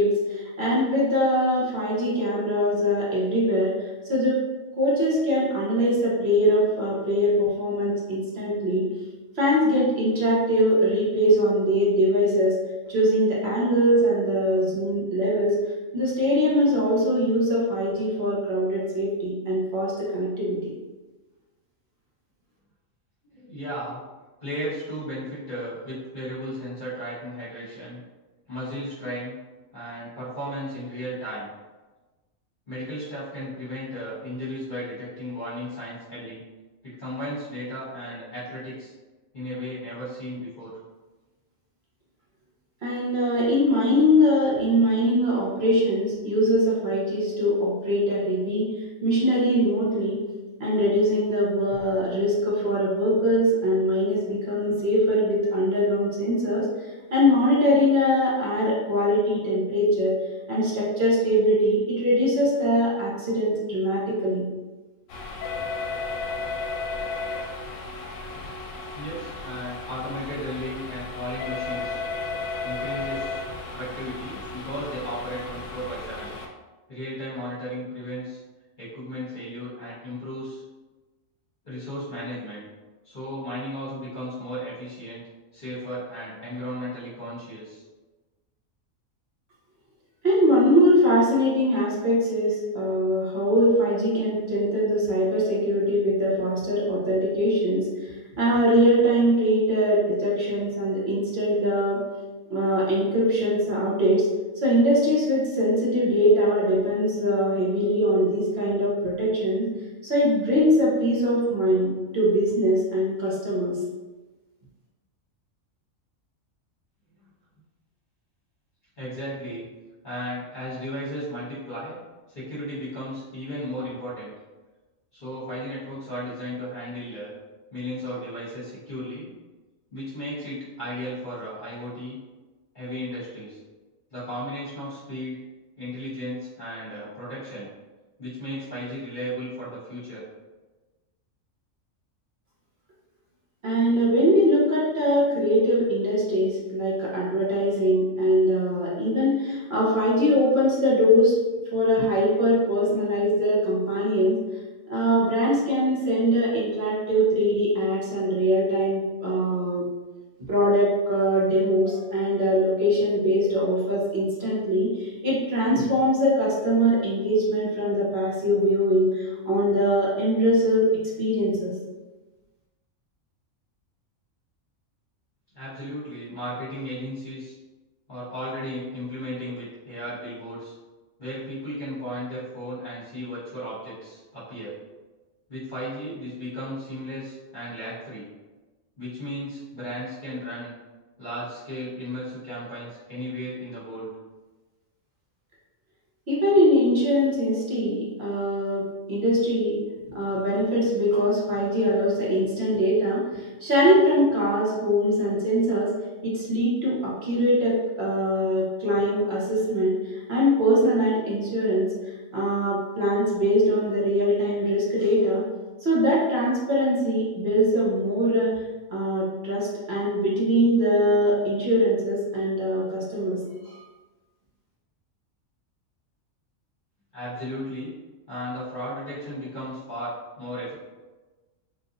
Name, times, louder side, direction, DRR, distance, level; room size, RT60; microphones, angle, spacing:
voice 1, 0.0-4.4 4.8-8.9 9.4-12.6 12.9-15.6 15.9-20.6 42.8-50.2 50.6-56.7 57.1-60.2 60.5-64.5 90.2-97.9 98.4-102.0 102.5-104.3 104.6-109.7 110.0-113.8 143.6-151.3 151.7-154.4 154.9-159.9 160.5-170.9 171.2-171.7 196.3-199.8 200.1-205.9 206.2-211.9 212.3-215.4 215.8-218.5 218.9-223.4 223.7-223.8, equal, 55° right, -6 dB, 1.2 m, -22 dB
voice 2, 23.2-24.0 24.4-28.0 28.5-29.4 29.7-31.5 32.7-36.4 36.8-38.9 39.3-40.7 68.9-72.0 72.6-76.3 76.9-78.4 78.8-80.6 81.6-82.7 83.0-85.2 85.5-87.8 119.0-119.7 120.0-122.0 122.3-124.3 125.1-127.3 127.7-129.3 129.9-132.2 132.7-133.6 134.1-135.3 135.8-137.7 138.2-140.3 175.5-177.6 178.1-180.7 181.2-184.7 185.5-188.3 189.0-190.7 191.2-194.1 227.1-227.9 228.3-230.7, equal, 40° left, -10 dB, 1.1 m, -35 dB
sound 1, 65.1-76.5, left 3 dB, 75° left, 0.9 m, -34 dB
3.8 x 2.5 x 2.6 m, 1.2 s
omnidirectional pair, 1.4 m